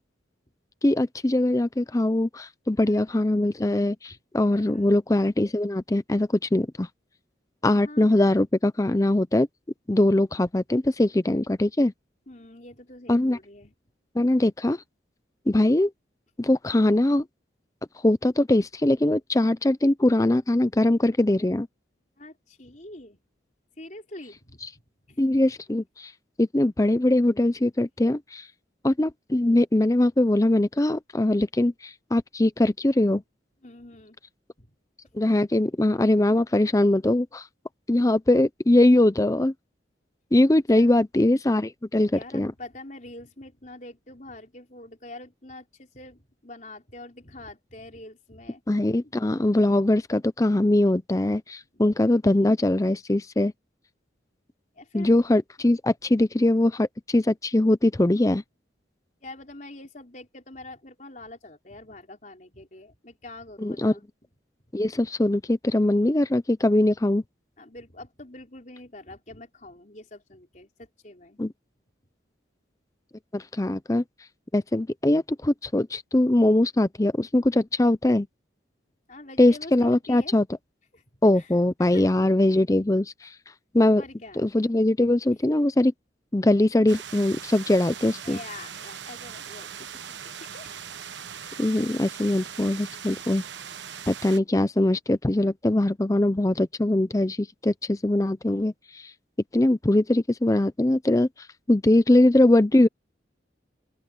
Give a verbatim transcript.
कि अच्छी जगह जाके खाओ तो बढ़िया खाना मिलता है और वो लोग क्वालिटी से बनाते हैं, ऐसा कुछ नहीं होता। आठ नौ हजार रुपए का खाना होता है, दो लोग खा पाते हैं बस एक ही टाइम का, ठीक है। हम्म, ये तो तू और सही मैं, बोल रही है। मैंने देखा भाई, वो खाना होता तो टेस्टी है लेकिन वो चार चार दिन पुराना खाना गर्म करके दे रहे हैं। अच्छी, सीरियसली? सीरियसली, इतने बड़े बड़े होटल्स ये करते हैं। और ना, मैं, मैंने वहां पे बोला, मैंने कहा "अ, लेकिन आप ये कर क्यों रहे हो"। हम्म। समझाया कि "अ, अरे मैम आप परेशान मत हो, यहाँ पे यही होता है"। और ये कोई नई बात नहीं है, ये सारे होटल करते यार हैं। पता है, मैं रील्स में इतना देखती हूँ बाहर के फूड का, यार इतना अच्छे से बनाते हैं और दिखाते हैं रील्स में। भाई काम, ब्लॉगर्स का तो काम ही होता है, उनका तो धंधा चल रहा है इस चीज से। या फिर, जो हर चीज अच्छी दिख रही है वो हर चीज अच्छी होती थोड़ी है। यार पता है, मैं ये सब देख के तो मेरा मेरे को ना लालच आ जाता है यार बाहर का खाने के लिए। मैं क्या करूँ हम्म, और बता। ये सब सुन के तेरा मन नहीं कर रहा कि कभी नहीं खाऊं? हाँ, बिल्कुल, अब तो बिल्कुल भी नहीं कर रहा कि अब मैं खाऊं ये सब सुन के, सच्चे में। मत खाया कर। वैसे भी या तू खुद सोच, तू मोमोज खाती है, उसमें कुछ अच्छा होता है? हाँ, टेस्ट के वेजिटेबल्स तो अलावा होती क्या है। अच्छा होता है? ओहो भाई यार, वेजिटेबल्स। मैं, और क्या। तो वो जो वेजिटेबल्स होती है ना, वो सारी गली सड़ी अम, सब्जियां डालते हैं ए उसमें। यार, यार ऐसे मत बोल। हम्म, ऐसे मत बोल, ऐसे मत बोल। पता नहीं क्या समझते हो, तुझे लगता है बाहर का खाना बहुत अच्छा बनता है जी, कितने अच्छे से बनाते होंगे। इतने बुरी तरीके से बनाते हैं ना, तेरा वो देख लेके तेरा बड्डी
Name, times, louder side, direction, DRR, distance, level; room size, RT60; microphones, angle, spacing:
voice 1, 0.8-6.9 7.6-9.5 9.9-11.9 13.1-13.4 14.2-14.8 15.5-15.9 16.4-17.3 18.0-21.7 25.2-26.1 26.4-28.5 28.8-33.2 35.1-37.5 37.9-39.5 40.3-42.5 48.7-53.5 54.9-58.4 63.6-63.9 64.7-67.2 71.4-71.5 73.3-74.0 74.5-78.3 79.4-80.4 81.2-83.3 83.7-84.0 84.4-85.9 86.3-88.4 91.6-93.4 94.1-99.1 99.5-102.9, left 1 dB, 15° left, 0.5 m, -22 dB
voice 2, 4.5-4.9 7.8-8.1 12.3-13.7 22.2-23.2 23.8-24.7 25.1-25.2 33.6-34.2 34.6-34.7 40.7-40.9 42.1-48.6 49.0-49.1 51.7-51.8 54.7-55.1 59.2-64.0 67.6-71.4 76.4-76.5 79.1-80.3 80.9-82.1 84.0-84.4 88.2-90.8 91.3-91.8, left 2 dB, 40° left, 4.6 m, -45 dB
sound 1, 86.9-94.4, right 8 dB, 75° right, 1.2 m, -40 dB
open air
head